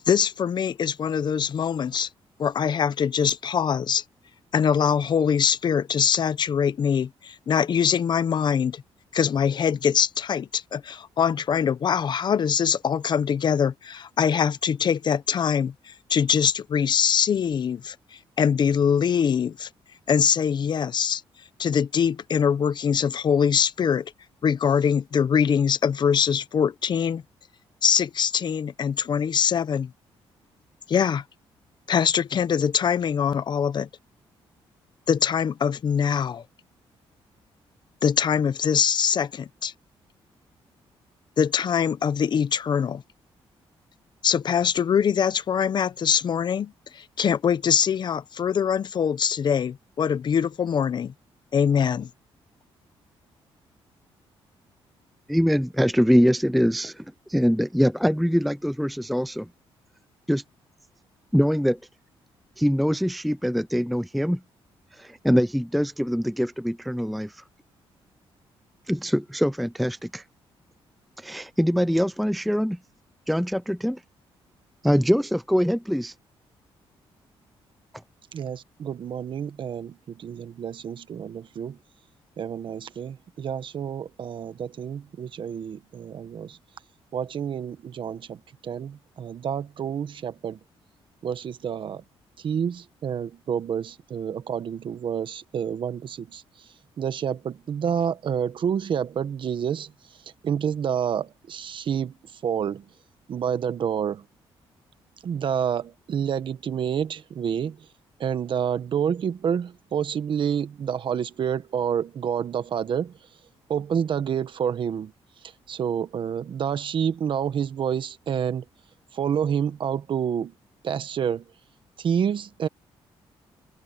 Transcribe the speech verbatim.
This for me is one of those moments where I have to just pause and allow Holy Spirit to saturate me, not using my mind, because my head gets tight on trying to, wow, how does this all come together? I have to take that time to just receive and believe and say yes to the deep inner workings of Holy Spirit regarding the readings of verses fourteen, sixteen, and twenty-seven. Yeah, Pastor Kenda, the timing on all of it. The time of now. The time of this second. The time of the eternal. So Pastor Rudy, that's where I'm at this morning. Can't wait to see how it further unfolds today. What a beautiful morning. Amen. Amen, Pastor V. Yes, it is. And uh, yeah, I'd really like those verses also. Just knowing that he knows his sheep and that they know him, and that he does give them the gift of eternal life. It's so, so fantastic. Anybody else want to share on John chapter ten? Uh, Joseph, go ahead, please. Yes, good morning and greetings and blessings to all of you. Have a nice day. Yeah, so uh, the thing which I uh, I was watching in John chapter ten, uh, the true shepherd versus the thieves and robbers, uh, according to verse uh, one to six. The shepherd, the uh, true shepherd, Jesus, enters the sheepfold by the door, the legitimate way, and the doorkeeper, possibly the Holy Spirit or God the Father, opens the gate for him. So uh, the sheep know his voice and follow him out to pasture. Thieves and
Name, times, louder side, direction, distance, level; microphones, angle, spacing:
voice 1, 0.0-2.1 2.4-4.0 4.5-8.8 9.1-19.7 20.1-21.2 21.6-24.1 24.4-27.2 27.8-29.9 30.9-31.2 31.9-33.9 35.1-36.4 38.0-39.7 41.4-43.0 44.2-51.1 51.5-52.1, left 7 dB, 45° left, 0.8 m, -23 dB
voice 2, 55.3-59.5 60.3-60.4 61.3-61.8 62.6-64.4 64.9-67.4 68.9-70.2 71.2-72.8 73.3-74.0 74.8-76.1, equal, ahead, 0.4 m, -23 dB
voice 3, 78.3-81.8 82.4-86.6 87.1-90.6 91.2-92.0 92.4-96.4 97.0-99.9 100.4-102.8 103.3-104.2 105.2-107.8 108.2-113.1 113.7-115.1 115.7-118.6 119.1-120.5 120.8-121.5 122.0-122.7, right 8 dB, 55° right, 1.3 m, -28 dB
cardioid pair, 115°, 10 cm